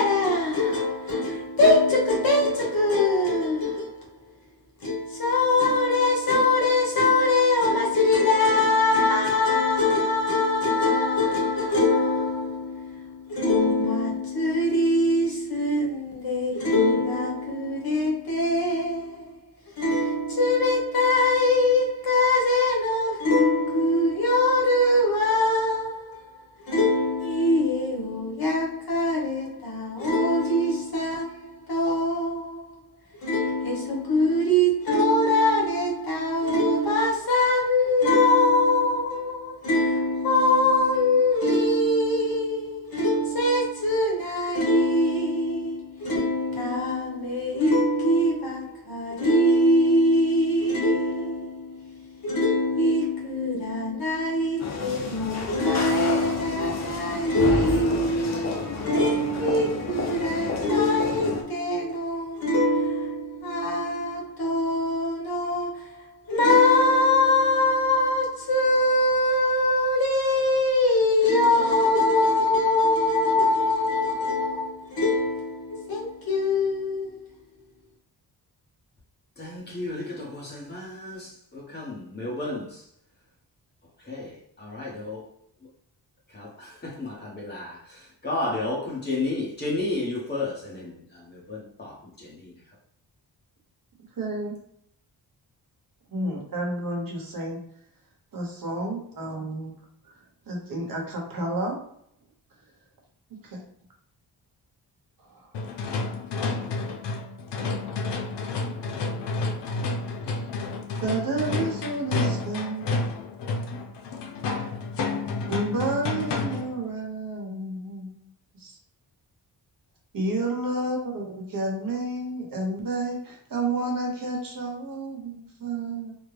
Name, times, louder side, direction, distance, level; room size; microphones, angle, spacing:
voice 1, 0.0-4.2 4.8-19.4 19.8-26.2 26.6-32.7 33.1-77.2, left 2 dB, 60° left, 1.3 m, -23 dB
sound 1, 54.6-61.4, left 3 dB, 40° left, 0.5 m, -31 dB
voice 2, 79.4-82.8 84.1-85.3 86.3-91.0 91.3-92.5, left 2 dB, 25° left, 1.0 m, -32 dB
voice 3, 94.2-94.5 96.1-97.6 98.3-99.7 100.5-101.8 103.4-103.6 105.3-105.5 111.0-113.2 115.5-118.2 118.5-118.8 120.1-126.1, right 2 dB, 55° right, 1.0 m, -30 dB
sound 2, 105.5-116.8, left 3 dB, 85° left, 0.6 m, -30 dB
3.5 x 2.1 x 3.2 m
wide cardioid pair, 170°, 41 cm